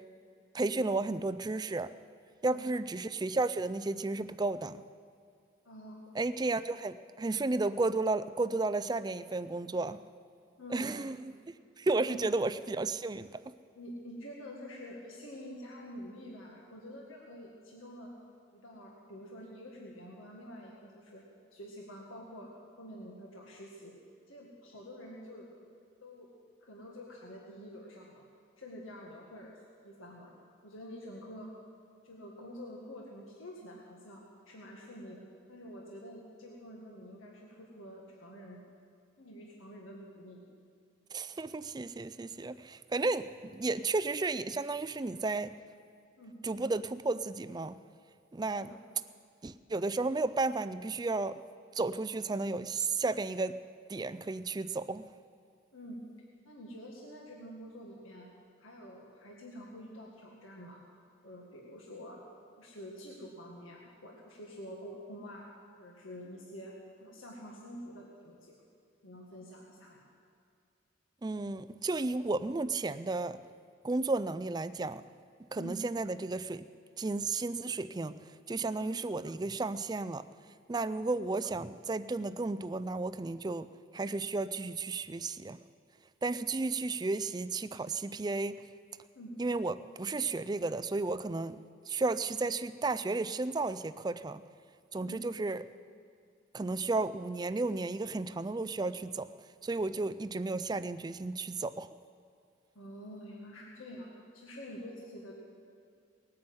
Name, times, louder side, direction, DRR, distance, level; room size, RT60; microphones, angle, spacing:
voice 1, 0.5-1.9 2.4-4.8 6.1-10.0 10.7-11.3 11.8-13.4 41.1-45.5 46.4-47.8 48.3-48.7 49.4-51.4 51.7-53.6 53.9-55.0 71.2-73.4 73.8-75.0 75.5-76.7 77.0-80.3 80.7-85.6 86.2-88.6 89.4-94.4 94.9-95.6 96.5-99.3 99.6-101.9, right 3 dB, 20° right, 14 dB, 0.3 m, -33 dB
voice 2, 5.7-6.0 10.6-10.9 12.1-12.3 13.8-18.1 18.5-21.2 21.5-22.5 22.8-23.9 24.3-25.5 26.0-26.3 26.6-28.2 28.6-29.5 29.8-30.3 30.6-31.5 32.0-35.2 35.5-38.6 39.2-40.4 46.2-46.4 48.6-48.8 55.7-56.0 56.5-58.3 58.6-60.8 61.2-62.2 62.5-65.5 65.8-68.6 69.0-70.1 75.6-75.8 78.8-78.9 89.2-89.3 95.0-95.2 102.8-104.1 104.3-105.4, equal, 80° left, -2 dB, 1.9 m, -47 dB
19.0 x 9.6 x 7.9 m, 2.4 s
head